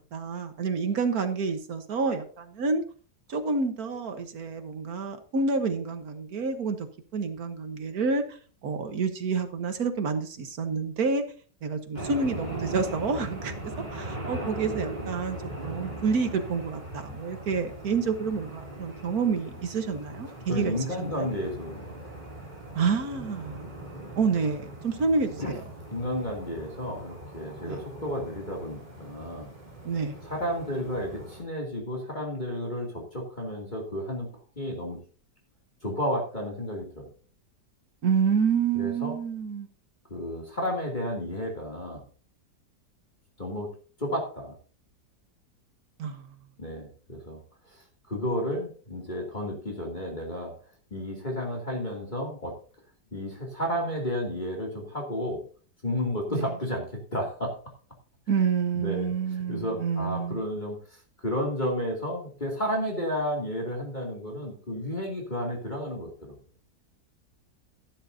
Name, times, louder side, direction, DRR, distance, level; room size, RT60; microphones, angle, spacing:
voice 1, 0.1-2.8 3.3-6.9 7.1-8.4 8.6-11.2 11.6-15.4 15.6-21.3 22.8-23.7 24.2-25.6 27.6-27.8 29.9-30.2 38.0-39.7 46.0-46.4 56.3-56.5 58.3-60.4, right 5 dB, 60° right, 7 dB, 1.7 m, -28 dB
Boeing Jet Passby in Spring Suburb, 11.9-31.4, right 1 dB, 25° right, 2.8 m, -40 dB
voice 2, 20.5-21.9 25.4-25.6 25.9-29.5 30.2-35.0 35.8-37.1 38.7-39.2 40.1-42.0 43.4-43.7 44.0-44.6 46.6-47.4 47.7-50.5 50.9-52.6 53.1-55.4 55.8-57.5 58.7-66.4, equal, 25° left, -1 dB, 2.7 m, -32 dB
12.5 x 12.0 x 2.7 m, 0.40 s
omnidirectional pair, 1.8 m